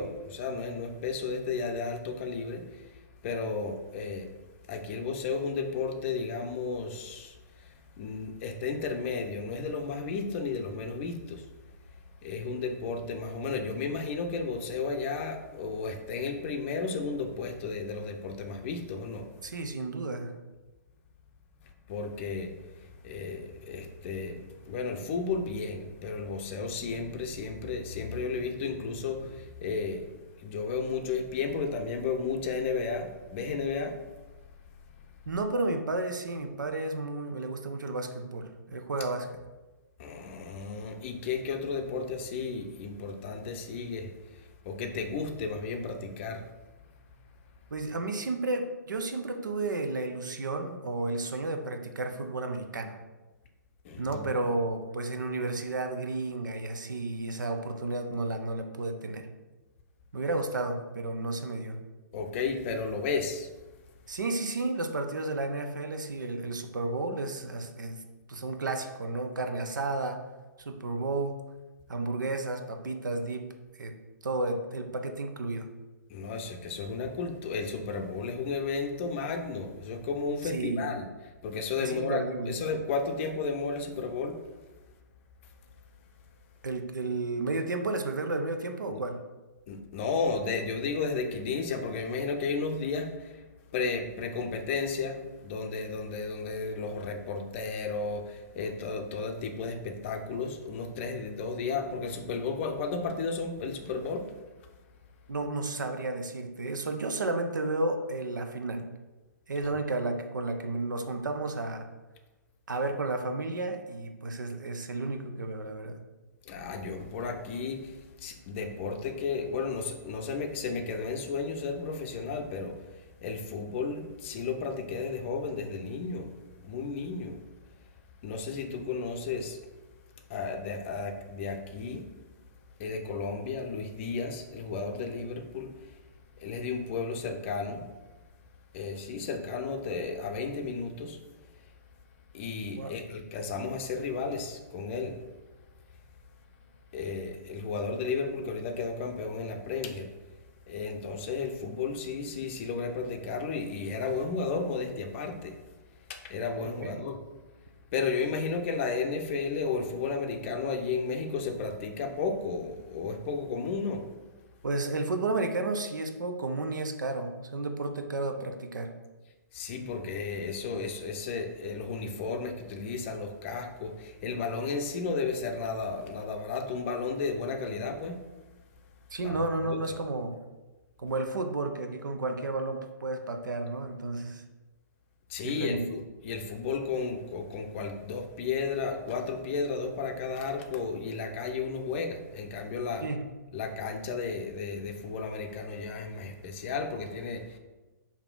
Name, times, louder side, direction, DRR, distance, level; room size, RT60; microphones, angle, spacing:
voice 1, 0.0-4.4 4.7-11.5 12.2-19.4 21.9-30.1 30.4-34.3 34.7-34.8 40.0-46.5 53.8-54.3 62.1-63.5 76.1-81.1 81.4-84.4 88.9-89.0 89.7-93.4 93.7-104.3 116.4-127.4 128.2-129.6 130.3-132.1 132.8-136.0 136.4-137.9 138.7-141.2 142.3-145.2 146.9-150.1 150.7-155.6 156.0-157.2 157.9-164.1 169.5-178.2 179.2-179.4 179.6-179.8 185.3-193.1 193.5-197.6, left 4 dB, 40° left, 5 dB, 0.5 m, -33 dB
voice 2, 19.4-20.3 35.3-39.3 47.7-53.0 54.0-59.3 60.1-61.8 64.1-68.0 68.3-70.2 70.6-71.4 71.9-73.5 73.8-75.7 80.5-80.9 81.8-82.6 86.6-89.2 105.3-108.9 109.5-111.9 112.7-116.0 142.8-142.9 156.6-157.0 164.6-168.9 179.1-180.4 181.0-184.4 185.4-185.9 193.0-193.2, right 2 dB, 85° right, 6 dB, 0.6 m, -32 dB
4.7 x 2.8 x 3.7 m, 1.2 s
hypercardioid pair, 130°, 10 cm